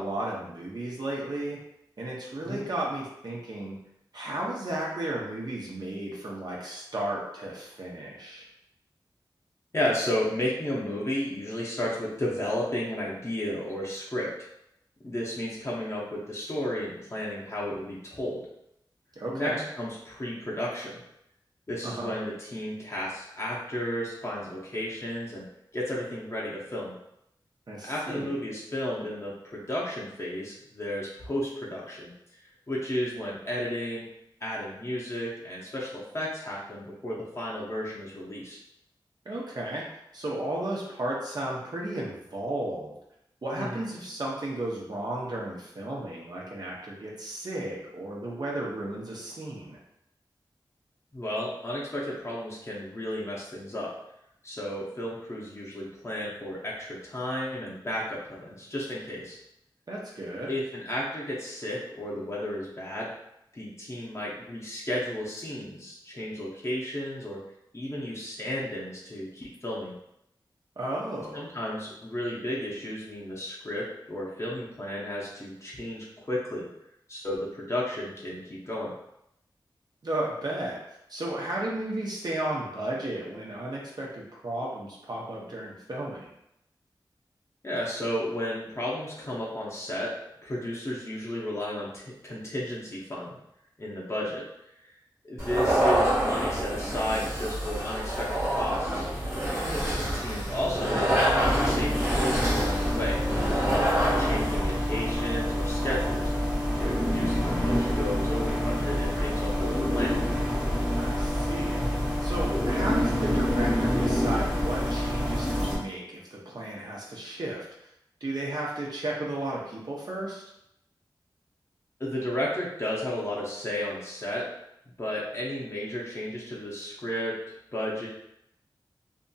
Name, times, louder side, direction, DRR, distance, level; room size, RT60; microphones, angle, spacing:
voice 1, 0.0-1.6 2.0-3.8 4.1-8.4 19.2-19.6 21.8-22.1 27.7-28.4 39.2-39.8 40.1-42.9 43.4-49.8 59.9-60.5 70.8-71.4 80.0-86.3 99.6-100.5 111.0-111.9 112.2-117.7 118.2-120.4, right 1 dB, 55° right, -3 dB, 0.6 m, -34 dB
voice 2, 9.7-14.3 15.0-18.4 19.3-21.0 21.7-25.4 25.7-26.9 27.8-32.1 32.7-34.1 34.4-38.6 43.6-43.9 51.1-53.9 54.4-59.4 60.5-63.1 63.5-67.4 67.7-69.9 71.3-76.7 77.1-78.9 87.6-90.1 90.4-93.4 93.8-94.4 94.8-94.9 95.3-99.1 100.2-103.2 103.7-103.9 104.2-106.3 106.7-110.2 122.0-124.5 125.0-128.1, left 1 dB, 35° left, -6 dB, 0.6 m, -33 dB
sound 1, 95.4-104.7, right 1 dB, 30° right, 1.2 m, -27 dB
sound 2, 101.4-115.8, equal, 5° right, 0.8 m, -27 dB
2.7 x 2.6 x 2.3 m, 0.79 s
wide cardioid pair, 65°, 8 cm